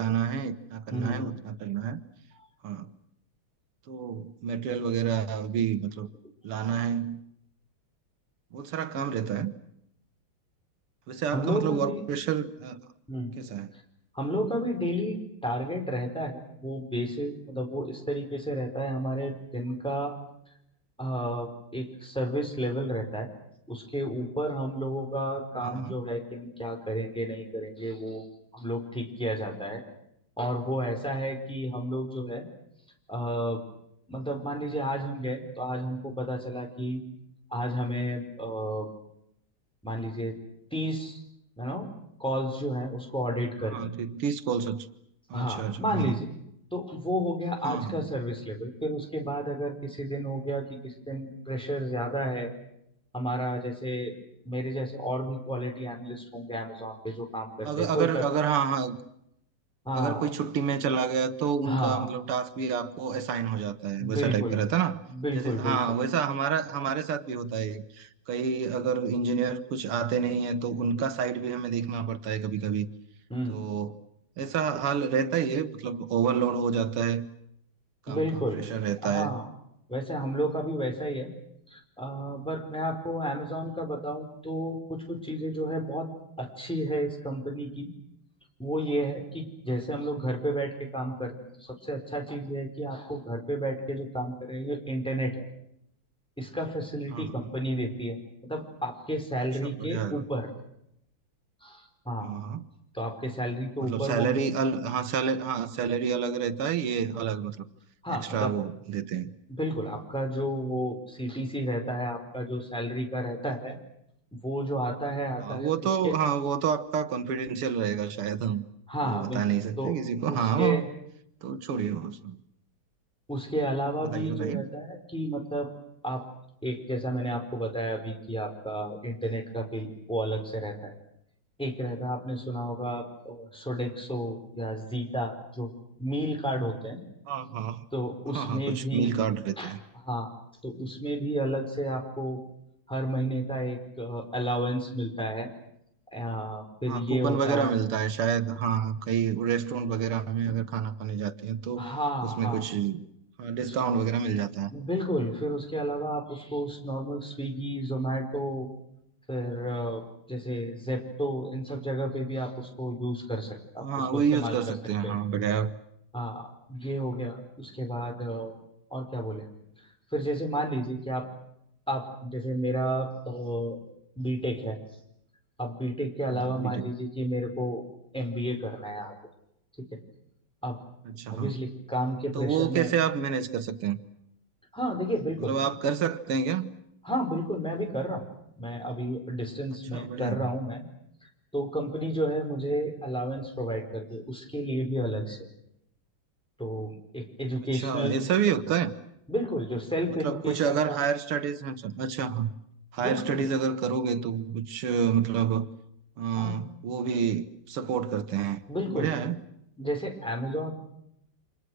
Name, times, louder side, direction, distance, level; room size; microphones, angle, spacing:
voice 1, 0.0-2.0 2.6-2.9 3.9-6.1 6.4-7.2 8.5-9.5 11.1-12.8 13.4-13.7 25.6-25.9 43.7-44.9 45.3-46.2 47.6-48.1 57.6-59.0 59.9-65.0 65.3-72.9 73.5-74.0 74.4-77.2 78.1-78.2 78.5-79.4 97.1-97.3 99.6-100.2 102.2-102.6 103.8-107.6 108.1-109.3 115.4-118.7 119.0-120.8 121.4-122.4 124.0-124.7 137.3-137.8 138.3-139.8 146.9-151.9 152.2-153.1 153.4-154.7 163.8-165.7 176.3-176.9 181.1-181.5 182.4-184.0 185.4-186.7 189.9-190.4 197.6-198.9 200.1-202.5 202.9-205.7 206.2-208.6 208.9-209.4, right 7 dB, 90° right, 2.2 m, -29 dB
voice 2, 0.9-1.3 6.6-6.8 11.3-12.0 13.1-13.3 13.7-13.8 14.1-20.2 21.0-23.3 23.7-28.3 28.5-29.8 30.4-32.5 33.1-33.6 34.1-37.0 37.5-38.9 39.8-40.4 40.7-41.2 41.6-41.9 42.2-43.9 45.3-46.3 46.7-52.5 53.1-54.1 54.4-58.2 59.8-60.3 61.6-62.1 64.0-64.6 65.1-66.0 73.3-73.6 78.1-78.6 79.0-79.4 79.9-81.3 81.7-86.1 86.4-87.9 88.6-91.3 91.6-95.4 96.4-98.2 98.5-100.5 101.6-102.3 102.9-104.4 108.0-108.5 109.5-113.8 114.4-115.7 116.0-116.1 118.9-119.4 119.8-120.0 120.3-120.9 123.3-125.7 126.0-126.2 126.6-130.9 131.6-135.7 136.0-137.0 137.9-139.1 139.6-139.7 140.0-140.3 140.6-142.4 142.9-145.5 146.1-147.7 150.5-150.6 151.8-152.6 154.7-158.7 159.3-160.0 160.3-163.9 164.1-164.6 165.0-165.2 166.1-168.6 168.9-169.4 170.1-171.3 171.9-173.8 174.2-174.8 175.6-177.8 178.1-179.1 179.9-180.0 180.6-180.8 181.3-182.9 184.7-185.5 187.0-188.2 188.6-190.8 191.2-195.4 196.6-198.2 199.3-201.0 203.0-203.5 206.4-206.7 208.7-209.1 209.8-210.7, equal, ahead, 4.7 m, -31 dB
29.5 x 27.0 x 6.4 m
omnidirectional pair, 2.4 m